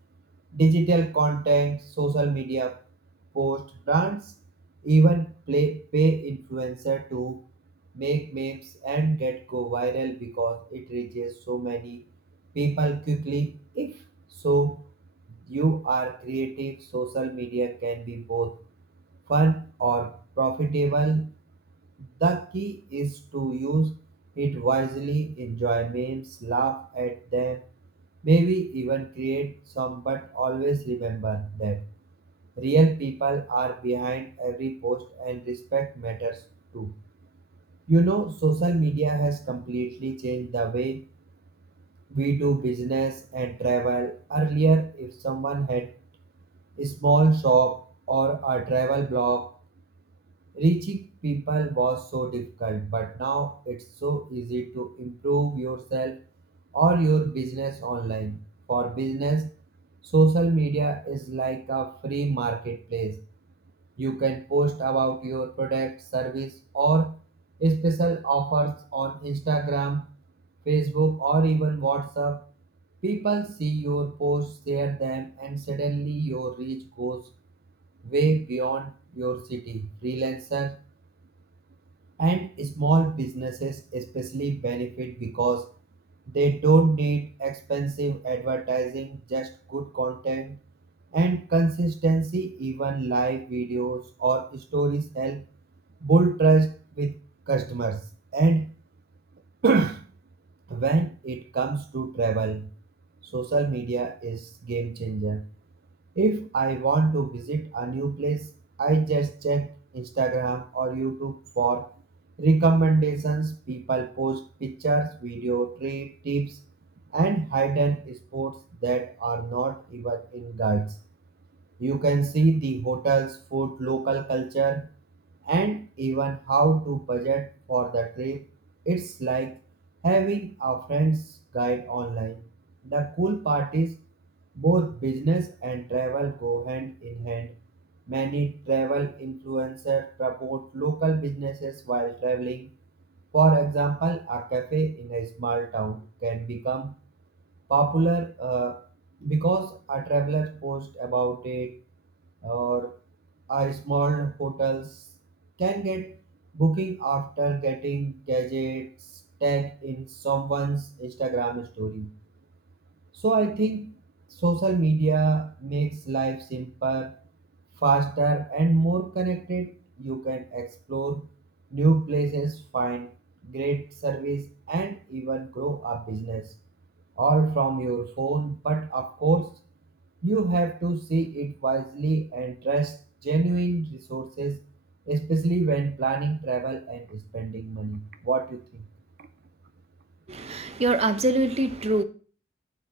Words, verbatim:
Digital content, social media post brands even play, pay influencer to make memes and get go viral because it reaches so many people quickly. If so, you are creative, social media can be both fun or profitable. The key is to use it wisely, enjoy memes, laugh at them, maybe even create some, but always remember that real people are behind every post and respect matters too. You know, social media has completely changed the way we do business and travel. Earlier, if someone had a small shop or a travel blog, reaching people was so difficult, but now it's so easy to improve yourself or your business online. For business, social media is like a free marketplace. You can post about your product, service, or special offers on Instagram, Facebook, or even WhatsApp. People see your posts, share them, and suddenly your reach goes way beyond your city. Freelancer and small businesses especially benefit because they don't need expensive advertising, just good content and consistency. Even live videos or stories help build trust with customers. And when it comes to travel, social media is game changer. If I want to visit a new place, I just check Instagram or YouTube for recommendations. People post pictures, video trip tips, and hidden spots that are not even in guides. You can see the hotels, food, local culture, and even how to budget for the trip. It's like having a friend's guide online. The cool part is both business and travel go hand in hand. Many travel influencers promote local businesses while traveling. For example, a cafe in a small town can become popular uh, because a traveler post about it, or a small hotels can get booking after getting gadgets tagged in someone's Instagram story. So I think social media makes life simpler, faster, and more connected. You can explore new places, find great service, and even grow a business all from your phone. But of course, you have to see it wisely and trust genuine resources, especially when planning travel and spending money. What do you think? You're absolutely true.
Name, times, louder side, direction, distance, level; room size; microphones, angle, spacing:
voice 1, 0.5-2.8 3.3-4.3 4.8-7.4 7.9-12.0 12.6-14.0 14.4-14.8 15.5-18.6 19.3-21.3 22.2-23.9 24.4-27.6 28.2-31.8 32.6-36.4 36.7-36.9 37.9-41.0 42.1-45.9 46.8-49.6 50.5-56.2 56.7-58.4 58.7-59.5 60.0-63.2 64.0-67.1 67.6-70.1 70.7-72.4 73.0-77.2 78.0-80.8 82.2-85.7 86.3-90.6 91.1-95.4 96.0-97.1 97.5-98.1 98.3-98.7 99.6-100.0 100.7-102.7 103.2-105.4 106.2-108.5 108.8-111.9 112.4-116.6 117.1-121.0 121.8-124.9 125.4-128.4 128.9-129.6 130.0-132.4 132.8-133.9 134.6-137.5 138.1-142.7 143.3-146.9 147.7-148.9 149.2-151.8 152.4-153.0 153.5-155.0 155.6-156.2 156.5-159.1 159.4-162.1 163.1-163.9 164.3-167.2 167.8-169.7 170.0-171.3 171.7-173.1 173.5-176.5 177.2-179.5 180.2-184.6 185.1-188.8, right 4 dB, 55° right, 0.5 m, -25 dB
voice 2, 190.3-192.0, right 2 dB, 35° right, 0.8 m, -24 dB
11.5 x 4.7 x 6.2 m
head